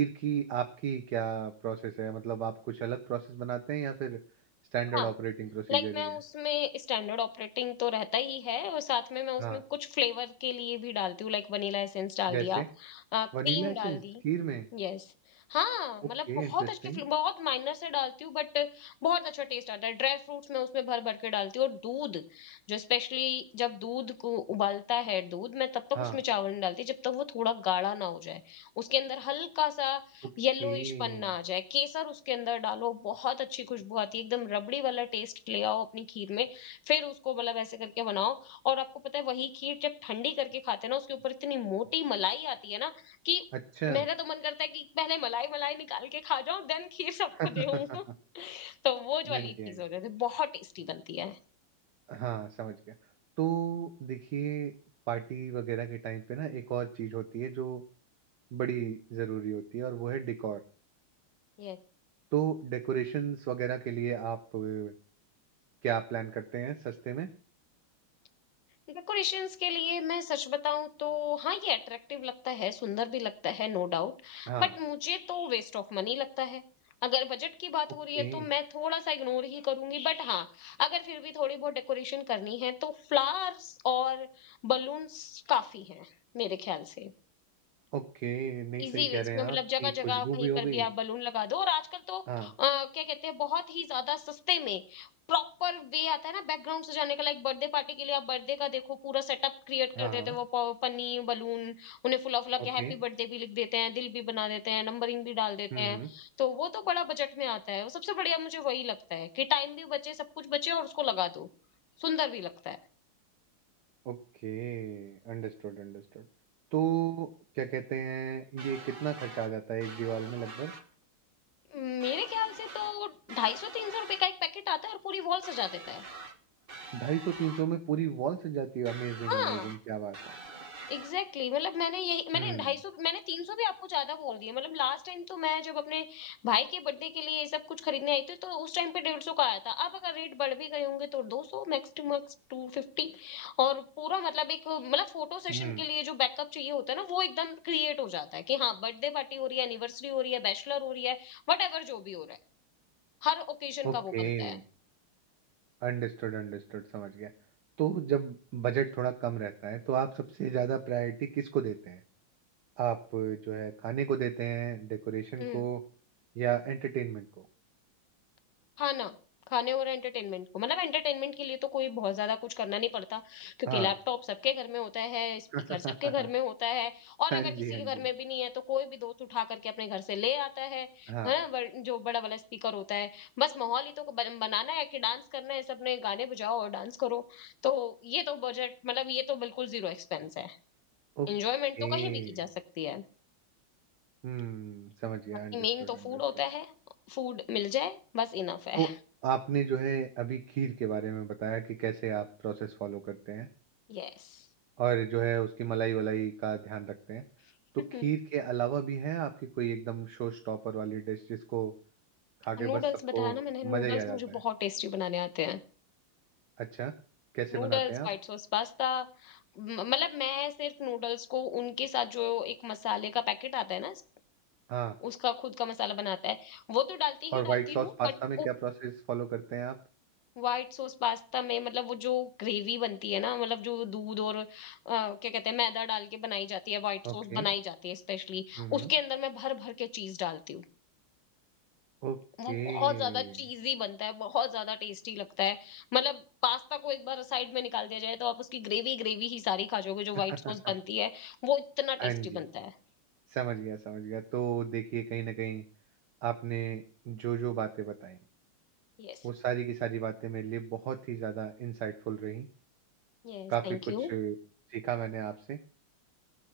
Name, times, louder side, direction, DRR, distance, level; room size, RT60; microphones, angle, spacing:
voice 1, 0.0-4.2 4.7-6.1 9.4-9.6 12.3-12.7 13.3-14.0 14.2-14.7 16.3-17.0 25.9-26.2 30.6-31.3 43.8-44.0 47.4-47.6 49.3-49.8 52.1-52.9 53.4-54.7 55.1-57.8 58.5-60.6 62.3-64.9 65.8-67.3 74.5-74.7 78.1-78.4 87.9-90.9 92.3-92.5 100.0-100.4 102.6-102.9 105.7-106.1 114.1-116.2 116.7-117.3 117.5-120.7 126.9-130.3 132.3-132.7 145.5-145.8 153.8-154.6 155.8-157.3 157.8-162.0 162.8-165.8 166.4-167.5 173.7-173.9 175.5-176.3 177.3-178.0 181.1-181.3 191.2-191.3 191.8-192.4 194.2-195.6 198.7-198.9 199.2-203.5 204.8-207.2 207.7-211.7 212.4-212.8 213.1-213.4 213.6-214.4 216.6-216.9 217.3-218.1 224.7-225.0 227.3-229.8 237.0-237.5 238.6-238.9 242.0-243.3 250.3-250.5 252.0-252.4 253.3-255.6 256.2-258.2 259.2-262.5 263.5-264.4 264.7-265.6, right 9 dB, 60° right, 8 dB, 1.3 m, -33 dB
voice 2, 5.7-14.2 14.7-15.1 15.5-43.5 43.9-48.0 48.3-51.4 61.6-61.8 68.9-76.6 77.0-87.1 88.8-111.5 112.0-112.8 121.7-126.0 129.3-129.7 130.9-152.4 153.2-154.6 165.4-165.6 168.8-169.2 169.5-190.6 191.3-192.5 192.8-193.0 195.5-196.7 197.1-198.9 203.9-204.4 207.8-208.0 212.6-215.6 217.5-224.0 225.0-228.5 230.4-240.6 242.4-252.7 259.0-259.2 263.2-264.1, left 10 dB, 65° left, 13 dB, 1.4 m, -32 dB
sound 1, 118.6-119.5 119.8-120.9 122.0-123.0 123.3-124.3 125.4-126.4 126.7-127.7 128.9-129.8 130.1-131.1, right 3 dB, 30° right, 1.4 m, -45 dB
18.0 x 6.5 x 5.9 m, 0.40 s
omnidirectional pair, 2.3 m